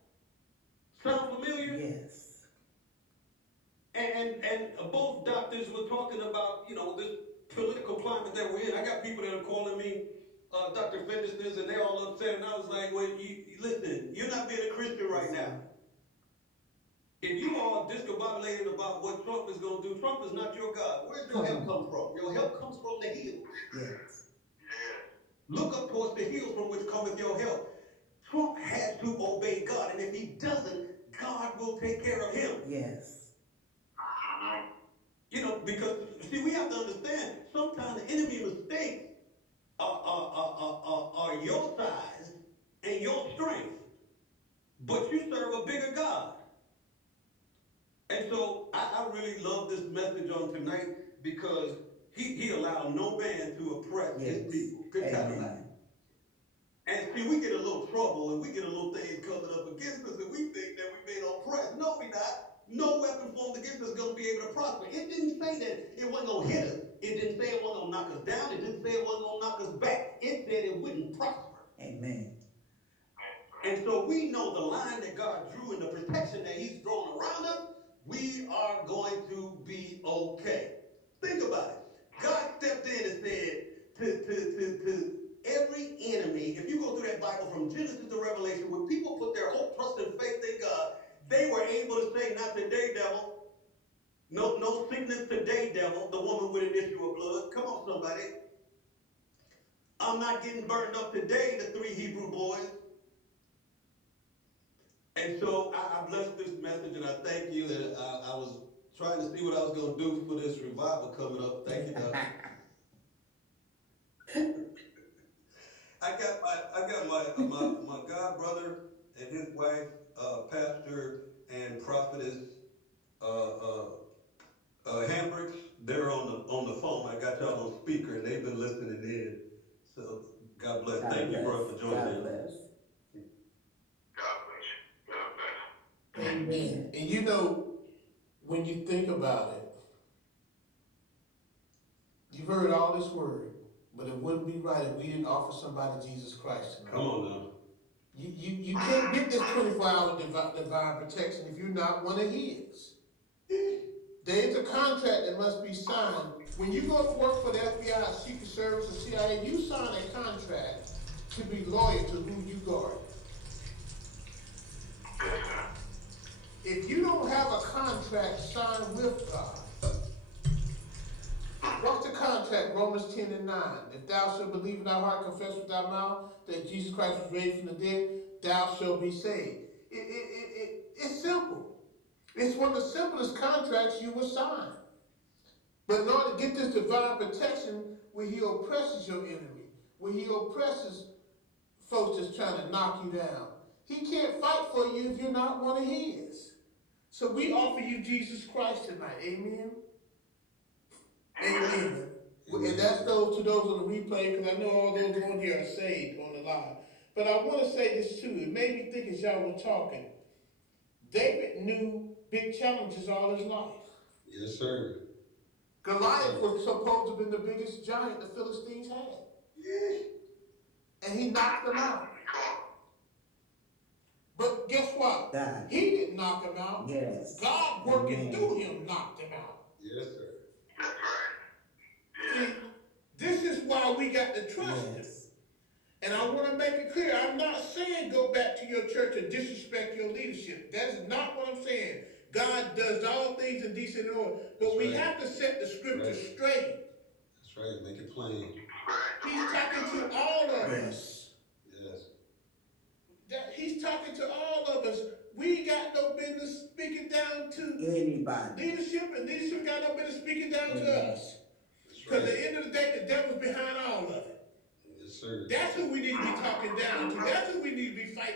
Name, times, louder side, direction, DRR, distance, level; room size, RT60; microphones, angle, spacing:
voice 1, 1.0-1.8 3.9-7.1 7.5-10.0 10.5-15.6 17.2-24.1 24.6-25.0 25.5-27.6 28.2-30.8 31.1-32.6 34.0-34.6 35.3-38.9 39.8-42.3 42.8-43.7 44.8-46.3 48.1-50.9 51.2-51.7 52.1-54.6 54.9-55.5 56.9-62.4 62.7-66.7 67.0-71.6 73.2-77.6 78.0-80.7 81.2-81.8 82.1-83.6 83.9-85.1 85.4-90.9 91.2-93.2 94.3-98.3 100.0-102.7 105.2-108.6 108.9-112.1 115.5-118.7 119.1-119.9 120.2-121.1 121.5-122.4 123.2-123.9 124.8-129.3 130.0-130.2 130.6-132.3 134.1-134.8 135.1-135.7 136.1-136.3 146.9-147.5 148.7-149.6 153.5-153.8 165.1-165.7 171.6-171.8 201.3-201.9 202.5-202.8 214.2-214.9 216.2-216.4 219.6-220.0 221.3-221.9 222.2-222.7 229.8-230.3 230.7-231.5 231.8-231.9 232.1-232.7 244.8-245.0 245.9-246.2 247.4-250.1 250.5-250.8 251.7-252.1 261.8-262.3 264.8-265.5 266.1-266.6 266.9-267.3, equal, 80° left, -3 dB, 1.0 m, -34 dB
voice 2, 1.6-2.2 15.1-15.5 21.3-21.7 23.7-23.9 32.6-33.1 54.2-54.4 55.0-55.6 71.8-72.3 111.7-112.3 114.3-114.5 117.4-117.7 131.0-131.5 131.9-132.5 136.2-136.9 225.3-225.9 226.8-227.3 227.8-228.5 234.6-235.0 250.6-251.2 257.8-258.6 260.7-261.1, right 1 dB, 10° right, -1 dB, 0.4 m, -36 dB
voice 3, 136.1-137.6 138.4-139.6 142.3-143.5 143.9-146.9 148.1-152.9 154.2-156.3 156.6-160.8 161.3-163.0 166.6-169.6 171.8-176.2 176.5-178.1 178.4-179.5 179.9-181.6 182.3-184.7 185.9-187.8 188.1-189.6 190.0-191.0 191.9-193.5 193.9-196.5 197.1-199.7 201.4-202.1 202.5-206.7 207.2-210.0 211.1-212.0 212.3-213.7 215.8-219.2 221.0-222.0 224.3-225.2 225.7-226.8 227.4-229.5 232.3-232.6 233.1-235.0 236.0-242.0 242.3-246.7 249.2-251.2 253.2-255.0 255.3-257.8 258.5-261.3 262.1-264.2 265.5-268.3, right 1 dB, 55° left, -3 dB, 0.7 m, -32 dB
sound 1, 156.4-171.9, equal, 70° right, 0.6 m, -41 dB
2.4 x 2.1 x 2.6 m, 0.77 s
head